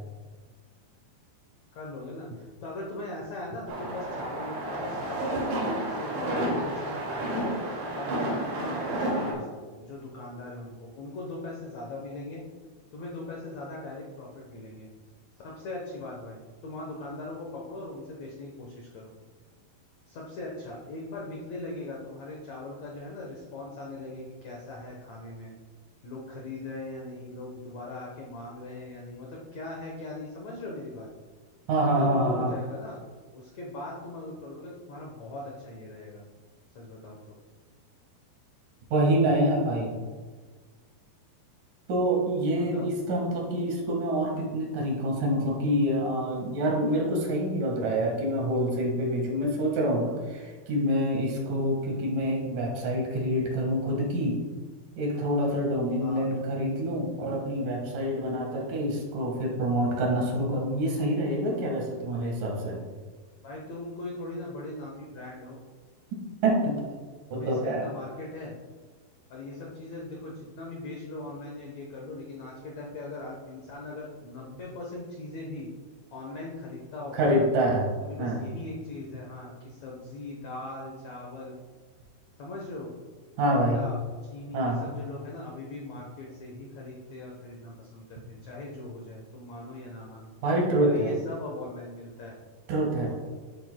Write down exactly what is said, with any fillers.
कर लोगे ना। तो अगर तुम्हें ऐसा है ना तो जो दुकानदार है उनको उनको दो पैसे ज्यादा मिलेंगे, तुम्हें दो पैसे ज्यादा डायरेक्ट प्रॉफिट मिलेंगे। सबसे अच्छी बात भाई, तुम वहाँ दुकानदारों को पकड़ो और उनसे बेचने की कोशिश करो। सबसे अच्छा, एक बार बिकने लगेगा तुम्हारे चावल का जो है ना रिस्पॉन्स आने लगे कि कैसा है खाने में, लोग खरीद रहे हैं या नहीं, लोग दोबारा आके मांग रहे हैं या नहीं, मतलब क्या है क्या नहीं, समझ रहे हो मेरी बात? हाँ हाँ हाँ हो हाँ जाएगा ना, उसके बाद तुम अगर करोगे तो तुम्हारा बहुत अच्छा ये रहेगा, सच बताओ तो। वही ना यार भाई। तो ये मतलब इसका मतलब कि इसको मैं और कितने तरीकों से मतलब कि आ, यार मेरे को सही नहीं लग रहा है यार कि मैं होलसेल पे बेचूं। मैं सोच रहा हूँ कि मैं इसको, क्योंकि मैं एक वेबसाइट क्रिएट करूँ खुद की, एक थोड़ा सा डोमेन हाँ नेम खरीद लूँ और अपनी वेबसाइट बना करके इसको फिर प्रमोट करना शुरू करूँ। ये सही रहेगा क्या वैसे तुम्हारे हिसाब से? भाई, तुम कोई थोड़ी ना बड़े नामी ब्रांड हो, वो तुम्हें तो इसका है। इतना मार्केट है। और ये सब चीजें देखो, जितना भी बेच लो ऑनलाइन या ये कर लो, लेकिन आज के टाइम पे अगर आ- इंसान अगर नब्बे परसेंट चीजें भी ऑनलाइन खरीदता होगा ना, खरीदता है। तो भी हाँ बस यही एक चीज है हाँ, कि सब्जी दाल चावल, समझ रहे हो, हाँ भाई। अंडा चीनी, ये सब हाँ जो लोग हैं ना अभी भी मार्केट से ही खरीदते हैं और खरीदना पसंद करते हैं, चाहे जो हो जाए, तुम मानो या ना मानो, भाई ट्रुथ भले है। ये सब अब ऑनलाइन मिलता है। ट्रुथ है।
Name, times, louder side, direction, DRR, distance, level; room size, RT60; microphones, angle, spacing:
voice 1, 1.7-12.4 12.9-14.9 15.4-19.1 20.1-25.5 26.0-31.1 31.8-33.0 33.3-36.2 36.7-37.3 42.5-42.9 56.0-56.3 63.4-65.6 67.3-68.5 69.3-75.7 76.1-77.4 78.0-81.5 82.4-83.0 83.5-84.0 84.3-90.3 90.7-92.4, left 2 dB, 85° left, -2 dB, 1.5 m, -40 dB
sound 1, 3.7-9.3, right 1 dB, 80° right, 4.3 m, -31 dB
voice 2, 31.7-32.5 38.9-39.9 41.9-54.4 55.0-62.8 66.4-66.8 67.3-67.9 77.1-77.9 78.2-78.4 83.4-83.8 84.5-84.8 90.4-91.1 92.7-93.2, right 1 dB, 60° right, -1 dB, 2.9 m, -26 dB
11.5 x 8.4 x 2.2 m, 1.4 s
omnidirectional pair, 4.9 m